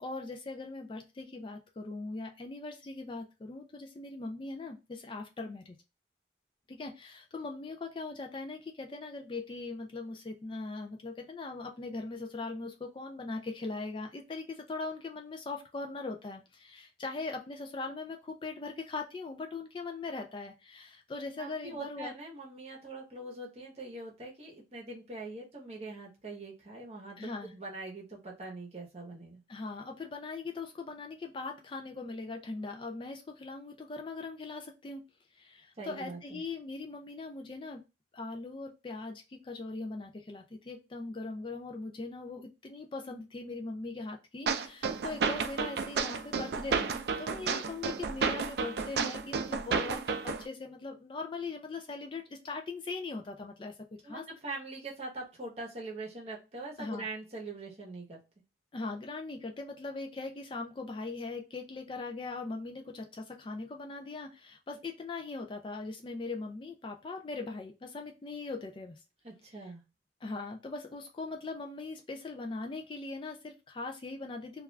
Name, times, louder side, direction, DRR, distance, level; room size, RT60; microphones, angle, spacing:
voice 1, 0.0-5.8 6.7-22.1 27.2-27.5 29.5-35.0 35.3-37.8 38.1-54.2 56.8-57.1 58.7-69.0 70.2-74.6, left 3 dB, 30° left, 4 dB, 0.3 m, -40 dB
voice 2, 21.4-29.4 35.8-36.4 54.0-58.2 69.2-69.8, right 2 dB, 35° right, -1 dB, 0.9 m, -43 dB
sound 1, 44.5-50.4, right 5 dB, 65° right, 0.3 m, -32 dB
2.3 x 2.3 x 3.1 m, 0.27 s
head